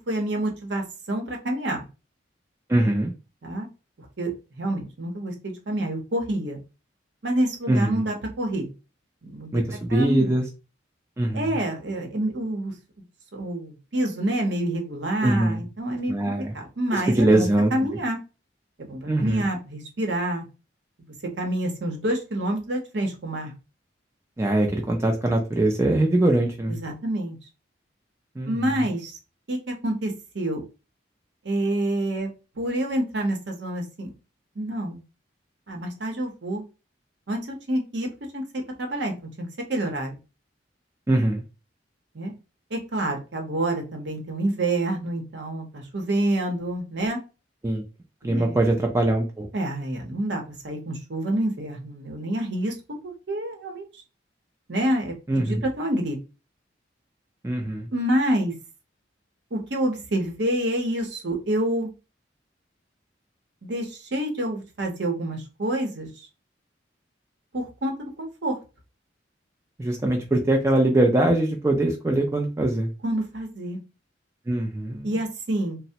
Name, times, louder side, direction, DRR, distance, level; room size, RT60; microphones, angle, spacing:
voice 1, 0.1-1.8 3.4-3.7 4.2-6.6 7.2-8.7 9.2-9.6 9.9-10.3 11.3-12.7 13.3-18.2 18.8-20.5 21.0-23.5 26.7-27.4 28.5-29.2 29.5-30.6 31.4-32.3 32.6-34.1 34.6-35.0 35.7-36.6 37.3-40.2 42.1-42.3 42.7-47.2 48.2-48.6 49.5-52.7 53.0-53.9 54.7-56.2 57.9-58.5 59.5-61.9 63.6-66.3 67.5-68.6 73.0-73.8 75.0-75.8, right 1 dB, 65° right, 2 dB, 0.8 m, -28 dB
voice 2, 2.7-3.1 7.7-8.0 9.5-10.4 11.2-11.6 15.2-15.6 16.1-16.5 16.9-17.7 19.1-19.4 24.4-26.8 28.4-28.9 41.1-41.4 47.6-47.8 48.2-49.5 55.3-55.6 57.4-57.9 69.8-72.9 74.5-75.1, right 1 dB, 15° right, 1 dB, 0.4 m, -22 dB
3.2 x 2.0 x 2.7 m, 0.30 s
head